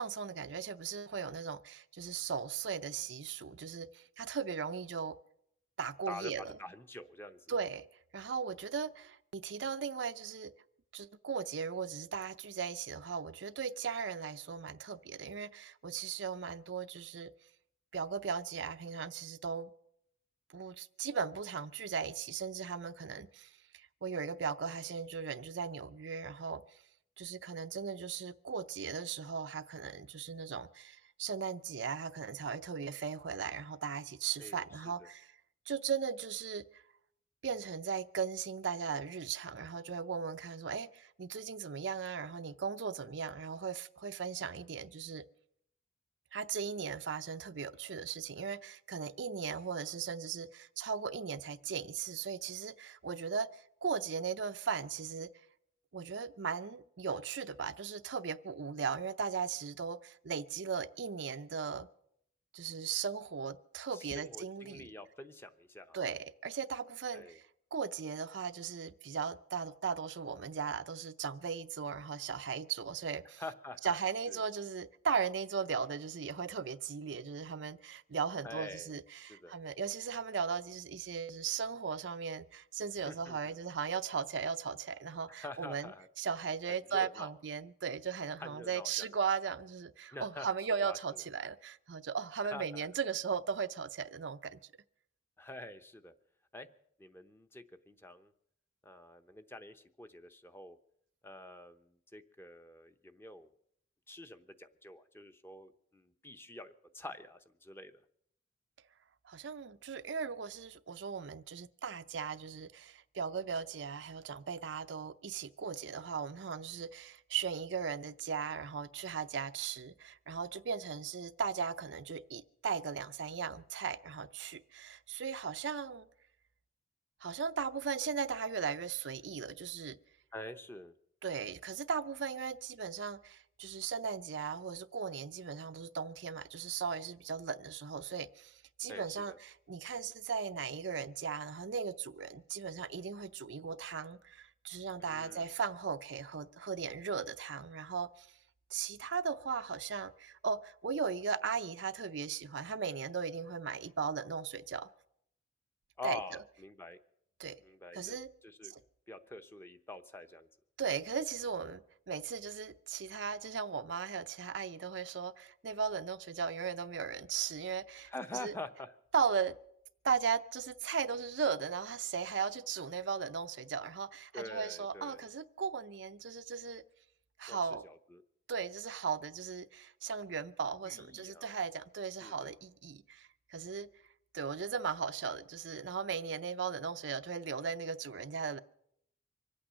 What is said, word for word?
放松的感觉，而且不是会有那种就是守岁的习俗，就是它特别容易就打过夜了。打了打很久这样子。对，然后我觉得你提到另外就是就是过节如果只是大家聚在一起的话，我觉得对家人来说蛮特别的。因为我其实有蛮多就是表哥表姐啊，平常其实都不基本不常聚在一起，甚至他们可能我有一个表哥，他现在就人就在纽约，然后就是可能真的就是过节的时候，他可能就是那种圣诞节啊，他可能才会特别飞回来，然后大家一起吃饭，对，然后是的。就真的就是变成在更新大家的日常，然后就会问问看说：“诶，你最近怎么样啊？然后你工作怎么样？”然后会会分享一点就是他这一年发生特别有趣的事情。因为可能一年或者是甚至是超过一年才见一次，所以其实我觉得过节那顿饭，其实我觉得蛮有趣的吧，就是特别不无聊。因为大家其实都累积了一年的就是生活特别的生活经历经历要分享一下啊。对，而且大部分对。过节的话，就是比较大大多数我们家啦，都是长辈一桌，然后小孩一桌，所以小孩那一是。桌就是大人那一桌聊的就是也会特别激烈，就是他们聊很多就哎，是是的。他们尤其是他们聊到就是一些就是生活上面，甚至有时候还会就是好像要吵起来要吵起来，然后我们小孩就会很坐在热闹。旁边，对，就好像好看热像在吃闹这样子。瓜这样，就是，哦，他们又要吃瓜吃瓜。吵起来了，然后就，哦，他们每年这个时候都会吵起来的那种感觉。哎，是的。诶，你们这个平常，呃，能跟家里人一起过节的时候，呃，这个有没有吃什么的讲究啊？就是说，嗯，必须要有个菜啊什么之类的。好像就是因为如果是我说我们就是大家就是表哥表姐啊，还有长辈，大家都一起过节的话，我们通常就是选一个人的家，然后去他家吃，然后就变成是大家可能就一带个两三样菜，然后去。所以好像好像大部分现在大家越来越随意了，就是哎，是。对，可是大部分因为基本上就是圣诞节啊，或者是过年基本上都是冬天嘛，就是稍微是比较冷的时候，所以基哎，本上是的。你看是在哪一个人家，然后那个主人基本上一定会煮一锅汤，就是让大家在嗯。饭后可以喝喝点热的汤。然后其他的话好像哦，我有一个阿姨她特别喜欢，她每年都一定会买一包冷冻水饺带着，啊，明白。对，明白，这可是这是比较特殊的一道菜这样子。对，可是其实我们每次就是其他就像我妈还有其他阿姨都会说，那包冷冻水饺永远都没有人吃。因为就是到了大家就是菜都是热的，然后她谁还要去煮那包冷冻水饺，然后她就会说：“哦，可对对。是过年就是就是要吃好”饺子。对，就是好的就是像元宝或什么，就是寓意哈，对她来讲对，是好的是。意义。可是对，我觉得这蛮好笑的，就是然后每一年那包冷冻水饺就会留在那个主人家的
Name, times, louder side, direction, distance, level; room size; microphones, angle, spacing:
voice 1, 0.0-5.2 5.8-6.6 7.5-7.8 8.1-10.5 10.9-17.3 17.9-19.7 20.5-26.6 27.2-35.3 35.7-36.8 37.4-45.3 46.3-55.3 55.9-61.9 62.5-64.9 65.9-67.4 67.7-73.4 73.8-85.9 86.2-94.6 109.2-126.1 127.2-130.0 131.2-148.3 148.7-154.9 156.0-156.2 157.4-157.6 157.9-158.3 158.6-158.8 160.8-168.1 168.4-168.6 169.1-169.6 170.0-176.8 177.4-177.8 178.5-183.9 184.3-188.6, right 6 dB, 85° right, 0.5 m, -37 dB
voice 2, 6.1-7.5 34.4-35.1 63.9-66.0 67.1-67.4 73.4-74.0 74.3-74.4 78.4-79.5 83.0-83.5 85.4-86.1 86.9-87.3 88.4-89.1 90.1-90.5 90.8-91.2 92.5-92.8 95.4-96.1 96.5-96.7 97.0-98.3 98.8-100.8 101.2-103.5 104.1-108.0 130.3-130.9 138.9-139.4 145.0-145.5 156.0-157.0 157.6-158.2 158.6-158.7 159.1-160.5 168.1-168.9 174.3-175.3 177.5-177.6 177.8-178.2 180.8-181.5 182.2-182.5, left 2 dB, 15° left, 0.7 m, -47 dB
24.5 x 8.7 x 6.3 m
head